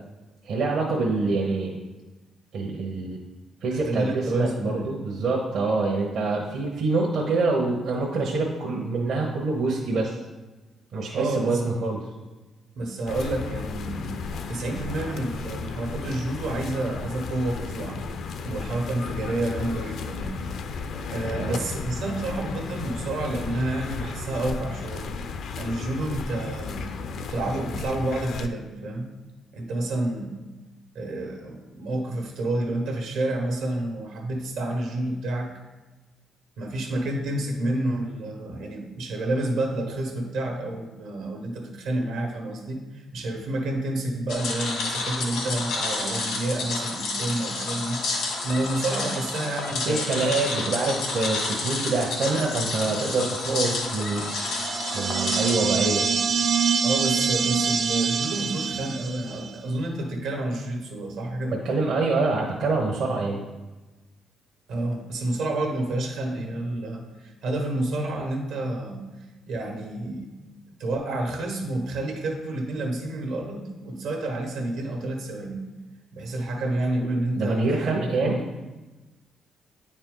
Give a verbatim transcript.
هي لها علاقة بال يعني ال ال- الفيزياء بتاع الجسم الالكترونيكس. برضو بالظبط. اه يعني انت في في نقطة كده، لو انا ممكن اشيلك كل منها كله بوزني بس، مش هحس اه بس بوزن خالص. بس هقول لك يعني تسعين في المية من من حركات الجودو عايزه عايزه قوه فظيعه وحركه انفجاريه جامده جدا يعني. آه بس بس انا بصراحه بفضل المصارعه لانها يعني بحسها اوقع شويه. يعني الجودو انت بتلعبوا بتلعبوا بعض كده فاهم. انت مثلا آه، موقف افتراضي لو انت في الشارع مثلا وحبيت تستعمل الجودو بتاعك، مفيش مكان تمسك منه ال- يعني مش هيبقى لابس بدله الخصم بتاعك او او اللي انت بتتخانق معاه فاهم قصدي. مش هيبقى في مكان تمسك بقى اللي هي المسكات اللي انت متعود عليها الضيقه مثلا السن او الحاجات دي. انما المصارعه بحسها يعني انت انت لا بتبقى عارف تكنيك كده احسنها، فانت تقدر تخرج من من اي وضعية. اه بس بس الجودو مفيهوش خنق أوي. يعني اظن انت بتتكلم عن الجوجيتسو صح كده؟ بتكلم ايوه ايوه بتكلم عن المصارعة يعني. اه بس المصارعه برضه ما فيهاش خنق. هي ال- هدف المصارعه ان انت يعني توقع الخصم وتخلي كتافه الاتنين لامسين من الارض وتسيطر عليه ثانيتين او ثلاث ثواني بحيث الحكم يعني يقول ان انت ده من غير خنق كسبت يعني. اه.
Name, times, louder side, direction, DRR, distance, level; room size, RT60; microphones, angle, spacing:
voice 1, 0.4-1.8 2.5-3.2 3.6-10.2 10.9-12.0 21.3-21.7 49.9-54.3 54.9-56.0 61.5-63.4 77.3-78.4, right 3 dB, 70° right, -2 dB, 0.9 m, -26 dB
voice 2, 3.7-4.9 11.1-11.6 12.7-14.2 14.5-18.0 18.4-20.4 21.1-25.1 25.6-26.9 27.2-29.1 29.5-30.3 30.9-35.5 36.6-50.3 56.8-61.7 64.7-69.0 69.5-70.3 70.7-75.6 76.1-77.9 78.2-78.4, right 2 dB, 90° right, 2 dB, 1.3 m, -29 dB
sound 1, 13.1-28.5, left 5 dB, 70° left, 0.5 m, -34 dB
sound 2, 44.3-55.5, left 3 dB, 90° left, 1.8 m, -30 dB
sound 3, 54.1-59.5, right 6 dB, 40° right, 0.3 m, -25 dB
9.1 x 4.3 x 3.8 m, 1.2 s
cardioid pair, 90°, 0 cm